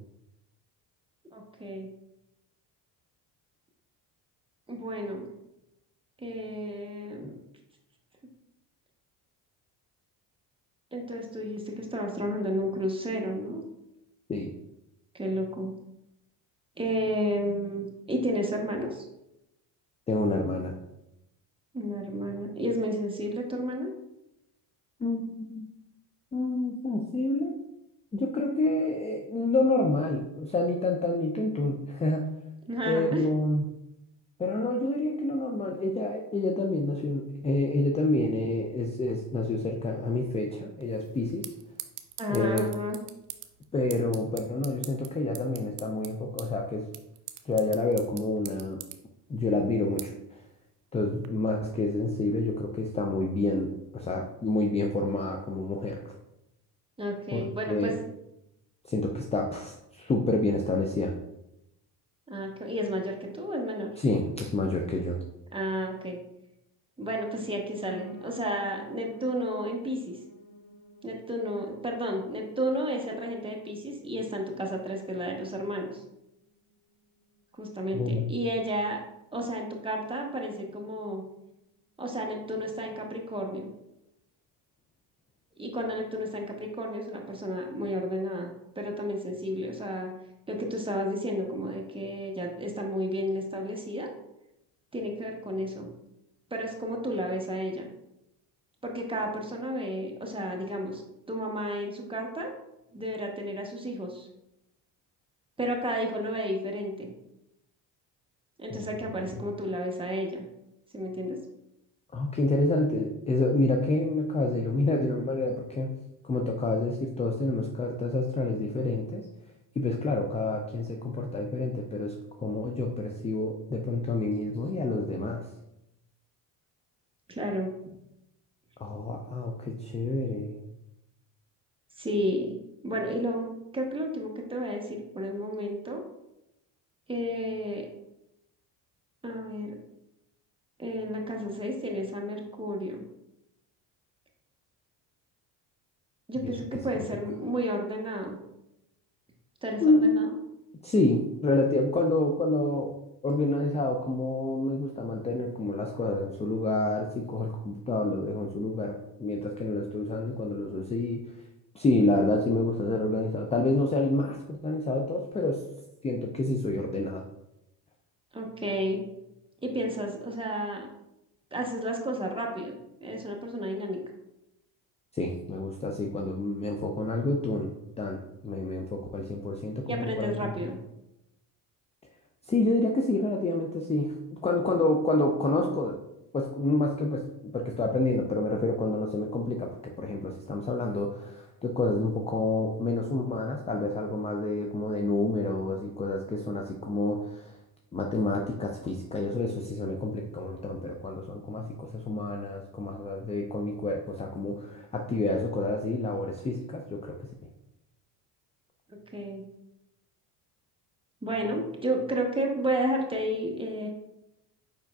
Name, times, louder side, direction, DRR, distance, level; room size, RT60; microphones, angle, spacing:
voice 1, 1.3-1.9 4.7-5.3 6.2-7.4 10.9-13.6 15.1-15.7 16.8-19.0 21.7-23.9 32.7-33.2 42.2-43.0 57.0-58.0 62.3-63.9 65.5-66.2 67.0-70.2 71.0-76.0 77.6-79.0 79.3-81.2 82.0-83.7 85.6-88.5 88.8-90.1 90.5-94.1 94.9-95.9 96.5-97.9 98.8-101.0 101.3-102.5 102.9-104.3 105.6-107.1 108.6-110.5 110.9-111.4 127.3-127.7 132.0-132.5 132.8-136.0 137.1-137.9 139.2-139.7 140.8-143.0 146.3-148.4 149.6-150.3 168.3-169.0 169.6-170.9 171.5-174.0 179.8-180.8 208.9-209.4 211.2-213.9, equal, 10° right, 1 dB, 0.9 m, -32 dB
voice 2, 20.1-20.8 25.0-25.7 26.3-27.6 28.1-32.3 32.9-33.7 34.4-41.5 42.3-42.7 43.7-46.9 47.5-48.8 49.3-50.4 50.9-56.1 57.3-57.9 58.8-61.1 64.0-65.2 77.9-78.3 108.7-108.8 112.1-115.9 116.2-119.3 119.8-125.5 128.8-130.6 146.4-146.5 147.0-147.1 149.8-150.3 150.8-152.9 153.2-158.9 159.2-161.2 161.7-165.6 166.0-167.2 175.1-180.5 182.5-186.0 186.3-197.6 197.9-207.3, left 2 dB, 15° left, 3 dB, 0.3 m, -28 dB
sound 1, 40.8-51.3, right 13 dB, 90° right, 0.5 m, -45 dB
Piano, 67.8-76.9 77.3-78.5 78.8-78.9 79.1-79.2 79.4-79.5 80.1-80.2, right 1 dB, 45° left, 1.1 m, -50 dB
5.0 x 4.4 x 2.3 m, 0.86 s
supercardioid pair, 80°, 46 cm